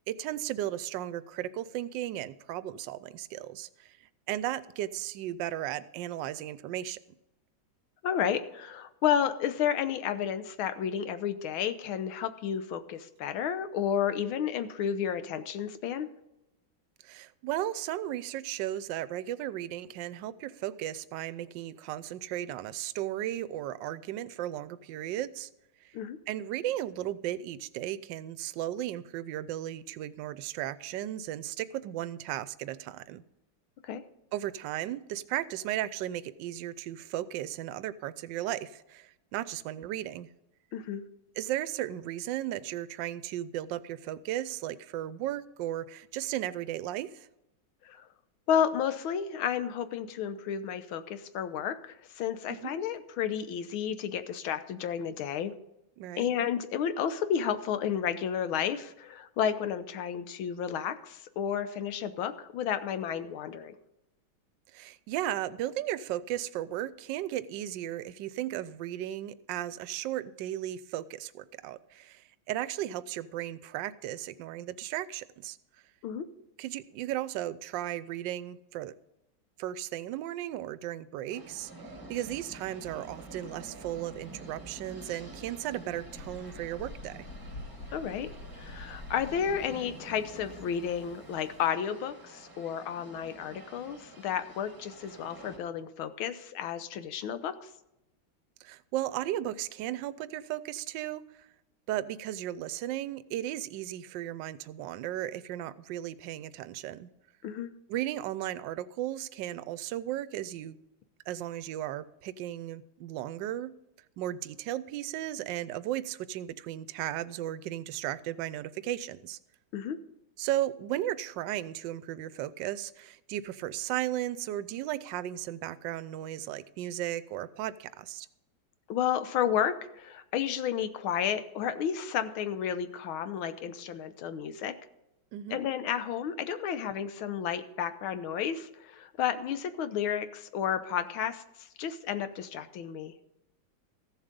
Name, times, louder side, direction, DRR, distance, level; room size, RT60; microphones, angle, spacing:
voice 1, 0.1-4.0 4.3-7.0 17.0-25.5 25.8-26.0 26.3-33.2 34.3-40.3 41.4-47.3 52.5-52.7 56.0-56.3 64.7-75.6 76.6-78.9 79.6-81.7 82.1-87.3 98.6-101.5 101.9-107.1 107.9-110.8 111.3-113.7 114.2-119.4 120.4-128.3 135.3-135.6, right 13 dB, 75° right, 16 dB, 1.2 m, -35 dB
voice 2, 8.0-16.1 25.9-26.2 33.8-34.0 40.7-41.0 47.8-48.0 48.5-55.5 56.2-63.7 76.0-76.3 87.9-88.3 88.6-97.7 107.4-107.7 119.7-120.0 128.9-134.8 135.5-143.1, left 8 dB, 80° left, 11 dB, 1.7 m, -32 dB
sound 1, 81.3-95.6, right 2 dB, 15° right, 1.1 m, -48 dB
sound 2, 83.0-91.7, left 2 dB, 55° left, 1.3 m, -49 dB
14.5 x 7.3 x 5.2 m, 0.90 s
omnidirectional pair, 2.2 m